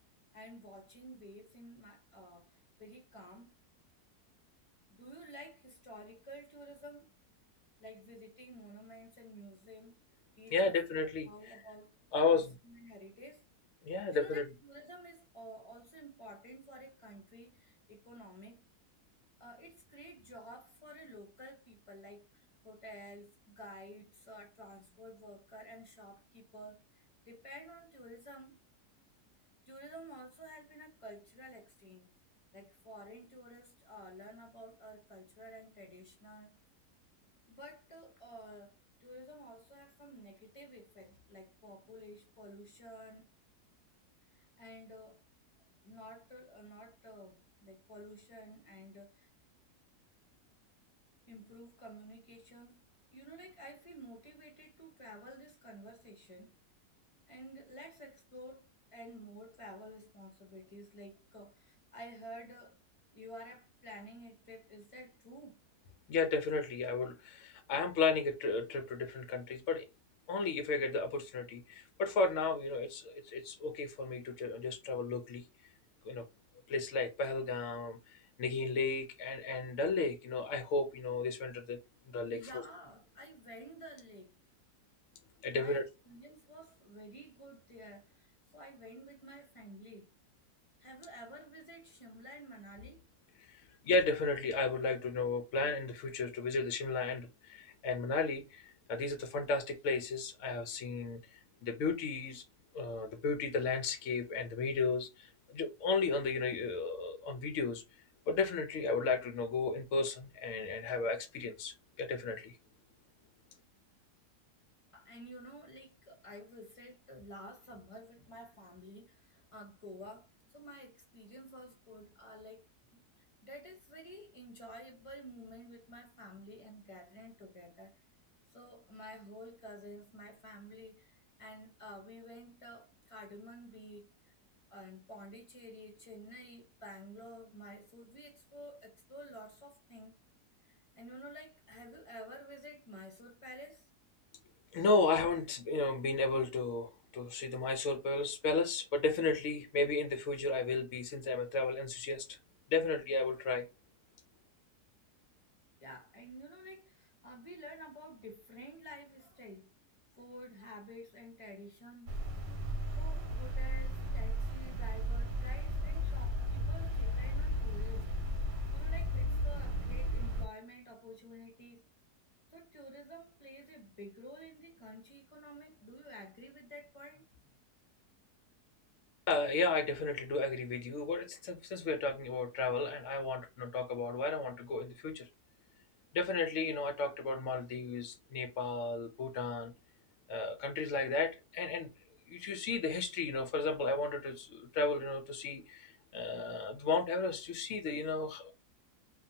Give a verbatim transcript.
and watching waves in my uh, very calm. Do you like historical tourism, like visiting monuments and museum, Yeah, teach definitely. how about I was, history and heritage? yeah, You know that definitely. tourism is uh, also important for a country economic. Uh, it's create jobs for a local people like hotels, guides, uh, transport worker, and shopkeeper. Depend on tourism. Tourism also help in a cultural exchange. Like foreign tourists uh, learn about our cultural and traditional. But uh, uh, tourism also have some negative effect like population pollution and uh, not uh, not uh, like pollution and uh, improve communications. You know, like I feel motivated to travel this conversation, and let's explore and more travel responsibilities. Like uh, I heard uh, you are uh, planning a trip. Is that true? Yeah, definitely. I would. I am planning a, tri- a trip to different countries, but only if I get the opportunity. But for now, you know, it's it's it's okay for me to ju- just travel locally. You know, places like Pahalgam, Nagin Lake, and and Dal Lake. You know, I hope you know this winter the Dal Lake Yeah, first. I went the lake. I My definitely. experience was very good there. So I went with my family. Have you ever visited Shimla and Manali? Yeah, definitely. I would like to you know plan in the future to visit the Shimla and and Manali. Uh, these are the fantastic places. I have seen the beauties, uh, the beauty, the landscape, and the meadows ju- only on the you know uh, on videos. But definitely, I would like to you know go in person and and have an experience. Yeah, definitely. And you know, like I visited last summer with my family, uh, Goa. So my experience was good. Uh, like that is very enjoyable moment with my family and gathering together. So my whole cousins, my family, and uh, we went uh, Cardamom Beach and Pondicherry, Chennai, Bangalore, Mysore. We explore explore lots of things. And you know, like, have you ever visited Mysore Palace? No, I haven't you know been able to to see the Mysore Palace, Palace, but definitely maybe in the future I will be since I'm a travel enthusiast. Definitely, I will try. Yeah, and you know, like uh, we learn about different lifestyle, food, habits, and tradition. So hotels, taxi driver, guides, and shopkeepers depend on tourists. You know, like it's a create employment opportunities. So tourism plays a big role in the country economic. Do you agree with that point? Uh, yeah, I definitely do agree with you. But it's, since since we are talking about travel, and I want to you know, talk about where I want to go in the future. Definitely, you know, I talked about Maldives, Nepal, Bhutan, uh, countries like that, and and if you see the history, you know, for example, I wanted to s- travel, you know, to see uh, the Mount Everest. You see the, you know,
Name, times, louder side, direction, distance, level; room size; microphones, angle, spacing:
voice 1, 0.3-3.5 4.9-7.1 7.8-10.0 10.3-11.9 12.3-13.4 14.1-18.6 19.4-28.6 29.7-32.1 32.5-36.6 37.5-43.3 44.3-45.2 45.8-49.3 51.3-52.8 53.1-56.5 57.3-62.8 63.1-65.6 82.3-84.3 85.5-90.1 90.8-93.0 114.9-122.6 122.9-128.0 128.5-134.3 134.7-140.2 140.6-143.9 155.8-159.7 160.1-162.2 162.9-168.1 168.7-171.9 172.5-177.3, equal, 35° left, 0.5 m, -51 dB
voice 2, 10.5-11.6 12.1-12.5 13.8-14.4 66.1-69.8 70.3-75.4 76.0-76.2 76.7-81.8 82.1-82.4 85.4-85.8 93.5-102.4 102.7-107.8 108.3-112.5 144.7-152.4 152.7-153.6 179.3-185.3 186.1-189.7 190.3-191.9 192.3-198.5, left 3 dB, 70° left, 0.7 m, -34 dB
sound 1, 162.1-170.5, equal, 85° right, 1.2 m, -34 dB
2.7 x 2.4 x 2.6 m
omnidirectional pair, 1.7 m